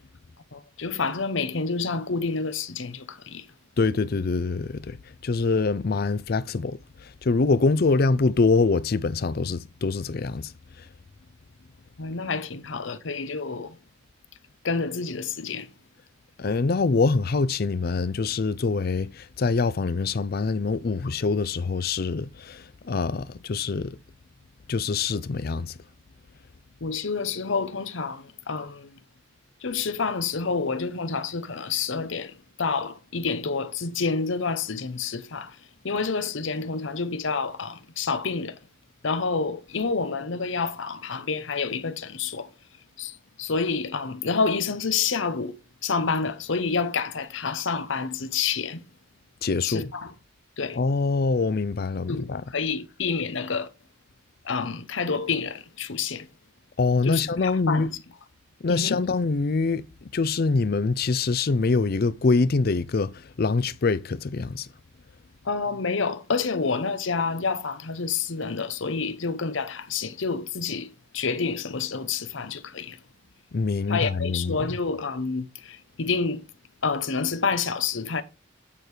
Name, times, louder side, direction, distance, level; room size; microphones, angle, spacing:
voice 1, 0.5-3.5 12.0-13.8 14.6-15.7 26.8-29.0 29.6-35.6 35.8-38.6 39.0-42.5 43.0-45.6 45.8-48.8 49.6-50.1 50.6-50.8 52.1-53.7 54.4-56.3 57.1-58.0 58.7-59.0 65.4-73.0 73.9-76.5 76.8-78.2, left 4 dB, 65° left, 0.8 m, -28 dB
voice 2, 3.8-10.5 10.8-10.9 16.4-24.0 24.7-25.8 49.4-49.9 50.7-52.4 56.8-57.9 58.6-64.7 73.5-74.6, left 4 dB, 45° left, 0.5 m, -24 dB
8.8 x 4.6 x 4.9 m
head